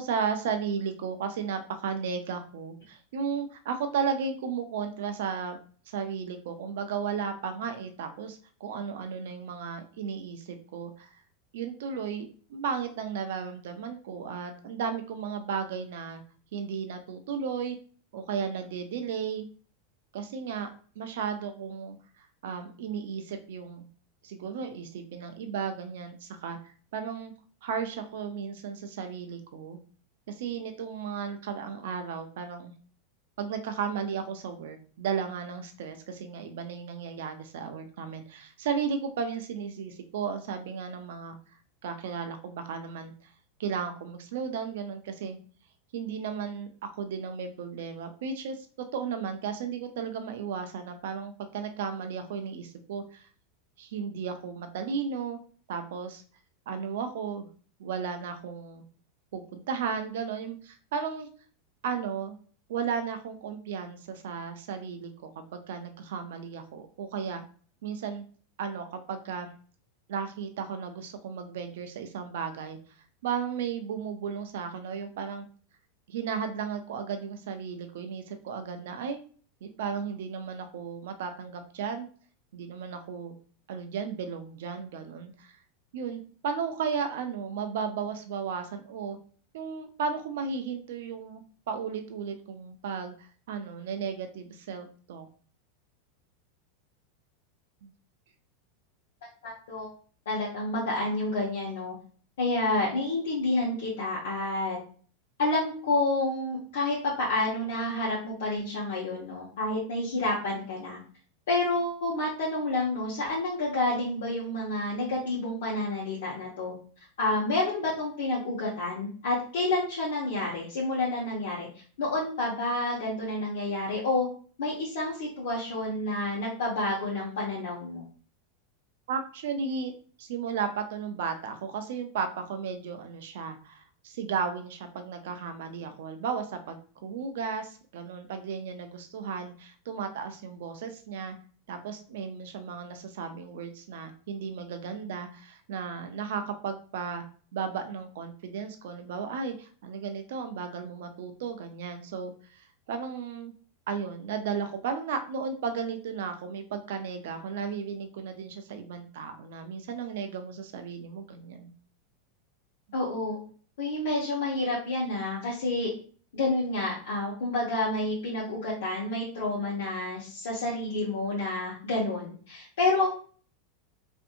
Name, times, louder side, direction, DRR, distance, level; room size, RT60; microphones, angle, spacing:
voice 1, 0.0-5.6 5.9-11.2 11.5-16.2 16.5-17.8 18.1-19.5 20.1-20.7 21.0-23.9 24.2-27.3 27.6-29.8 30.3-32.7 33.4-41.4 41.8-43.3 43.6-45.4 45.9-46.7 47.0-53.3 53.8-55.4 55.7-56.2 56.7-57.5 57.8-58.8 59.3-61.3 61.8-62.4 62.7-67.4 67.8-68.2 68.6-69.5 70.1-72.8 73.2-75.5 76.1-79.2 79.6-82.1 82.5-83.4 83.7-85.6 85.9-89.2 89.5-95.3 97.8-97.9 129.1-129.9 130.2-141.4 141.7-147.2 147.5-153.5 153.9-161.7, right 6 dB, 75° right, 7 dB, 0.4 m, -34 dB
voice 2, 99.4-99.9 100.3-101.9 102.4-104.8 105.4-111.0 111.5-116.7 117.2-121.7 122.0-124.3 124.6-128.0 162.9-163.4 163.8-165.9 166.3-173.1, left 2 dB, 85° left, -5 dB, 0.8 m, -29 dB
2.6 x 2.5 x 2.5 m, 0.43 s
supercardioid pair, 135°, 0 cm